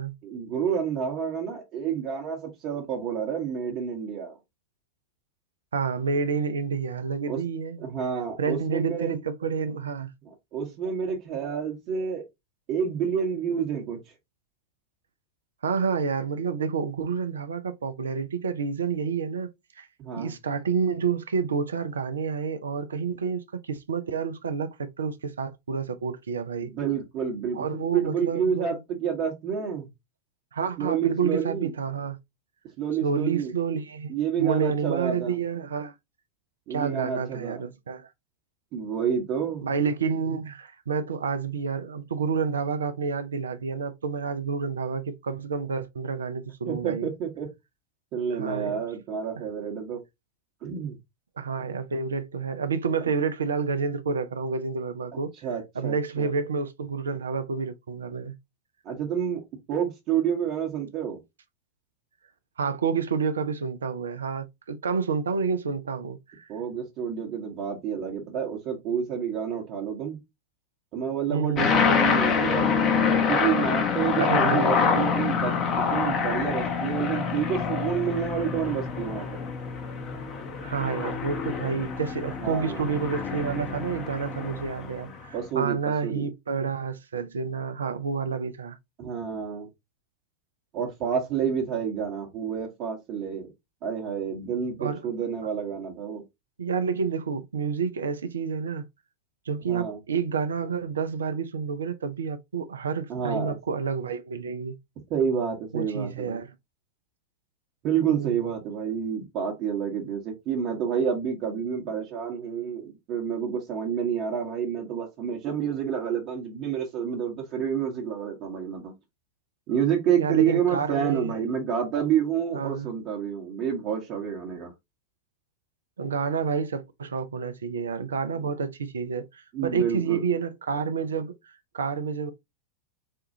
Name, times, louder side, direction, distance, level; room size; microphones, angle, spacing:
voice 1, 0.2-4.4 7.3-7.4 7.8-9.1 10.5-12.2 12.7-14.1 20.0-20.3 26.6-27.7 27.9-29.8 30.8-31.7 32.8-33.5 34.1-35.4 36.7-37.6 38.7-39.7 46.7-47.5 48.1-50.0 50.6-51.0 55.1-56.3 58.8-59.4 59.7-61.2 66.5-70.2 70.9-72.8 73.3-79.4 82.4-82.9 85.3-85.8 86.0-86.3 89.0-89.7 90.7-93.5 93.8-96.2 99.6-100.0 103.1-103.6 105.1-106.4 107.8-118.9 119.7-124.7 128.4-128.5 129.5-130.2, right 8 dB, 40° right, 0.9 m, -29 dB
voice 2, 5.7-7.8 8.4-10.1 15.6-19.9 20.2-26.7 27.5-28.8 30.5-32.2 33.0-35.9 36.7-38.1 39.6-47.1 48.3-48.7 51.4-55.3 55.8-58.3 62.6-66.5 71.3-71.7 74.2-74.9 80.6-88.8 94.8-95.0 96.6-98.8 99.5-104.8 105.7-106.5 108.0-108.4 120.2-121.3 122.5-122.9 126.0-132.3, right 5 dB, 70° right, 0.4 m, -29 dB
sound 1, 71.6-85.3, left 5 dB, 30° left, 0.9 m, -26 dB
4.3 x 2.3 x 2.7 m
figure-of-eight pair, 90°, 0 cm